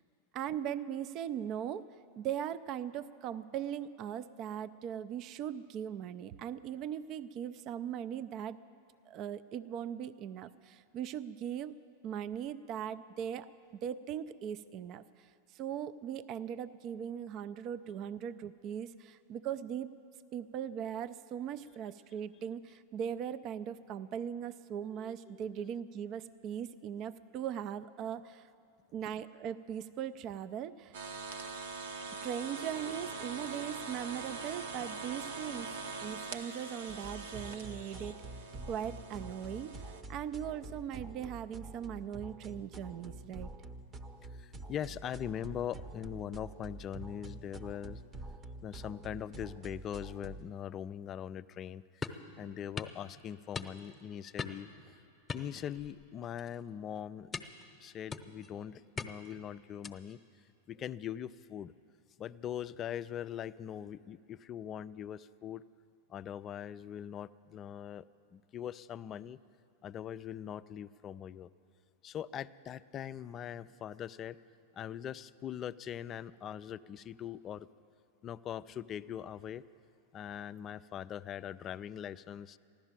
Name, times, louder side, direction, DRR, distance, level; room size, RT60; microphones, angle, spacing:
voice 1, 0.3-1.9 2.2-8.6 9.1-11.7 12.0-13.5 13.8-19.9 20.3-28.5 28.9-31.0 32.2-35.7 36.0-43.5, right 9 dB, 45° right, 15 dB, 0.4 m, -39 dB
voice 2, 24.9-25.7 32.7-32.9 33.3-33.6 44.2-48.0 48.6-52.1 52.4-54.9 55.3-57.4 57.8-60.2 60.7-61.7 62.2-65.6 66.1-68.0 68.3-69.4 69.8-71.5 72.0-74.4 74.7-77.7 78.2-79.6 80.1-82.6, left 9 dB, 35° left, 15 dB, 0.4 m, -42 dB
sound 1, 30.9-40.0, right 4 dB, 75° right, 0.9 m, -43 dB
sound 2, 36.9-50.5, right 2 dB, 25° right, 0.8 m, -47 dB
sound 3, 52.0-52.3 52.8-53.0 53.5-54.0 54.4-54.7 55.3-56.1 56.4-56.6 57.3-57.7 58.1-58.5 59.0-59.4 59.8-60.2, left 5 dB, 20° left, 0.9 m, -41 dB
15.5 x 12.0 x 7.4 m, 2.4 s
hypercardioid pair, 100°, 0 cm